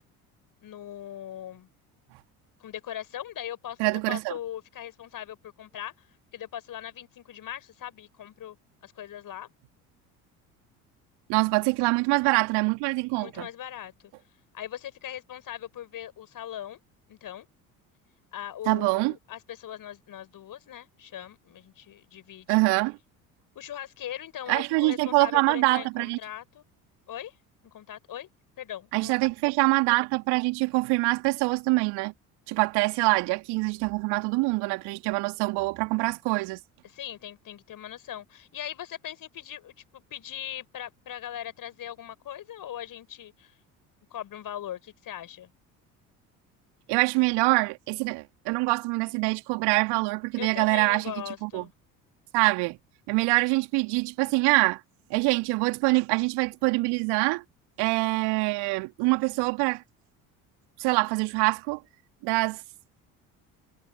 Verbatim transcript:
no com decoração, daí eu posso, eu posso ficar responsável por comprar, porque daí eu posso ir lá na vinte e cinco de março, sabe? E compro as coisas lá. Nossa, pode ser que lá é muito mais barato, né? Muito mais em conta. Muito mais barato. Aí você fica responsável por ver o salão, então. A, o, tá bom. As pessoas, nós, nós duas, né? Chama, a gente divide. Uhum. O churrasqueiro, então. Acho que a gente tem que colocar uma data pra gente. Oi? Um contato? Oi? Perdão. A gente vai ter que fechar uma data pra gente confirmar as pessoas também, né? Tipo, até, sei lá, dia quinze a gente tem que confirmar todo mundo, né? Pra gente ter uma noção boa pra comprar as coisas. Sim, tem, tem que ter uma noção. E aí você pensa em pedir, tipo, pedir pra, pra galera trazer alguma coisa ou a gente cobra um valor? O que, que você acha? Eu acho melhor, esse, eu não gosto muito dessa ideia de cobrar valor, porque daí a galera acha que, tipo, sabe? É melhor a gente pedir, tipo assim, ah, é, gente, eu vou disponibilizar, a gente vai disponibilizar é, uma pessoa pra, sei lá, fazer churrasco das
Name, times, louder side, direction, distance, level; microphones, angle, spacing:
voice 1, 0.6-1.7 2.6-3.8 4.1-6.1 6.3-8.6 8.8-9.5 13.2-14.1 14.5-16.8 17.1-17.4 18.3-22.6 23.5-26.6 27.1-27.3 27.6-28.3 28.6-29.2 36.8-43.5 44.1-45.5 50.4-51.7, left 11 dB, 45° left, 6.6 m, -40 dB
voice 2, 3.8-4.3 11.3-13.5 18.7-19.1 22.5-23.0 24.5-26.2 28.9-32.1 32.5-36.6 46.9-51.1 51.4-51.7 52.3-52.8 53.1-54.8 55.1-57.4 57.8-59.8 60.8-61.8 62.2-62.6, right 25 dB, 60° right, 3.0 m, -25 dB
figure-of-eight pair, 55°, 44 cm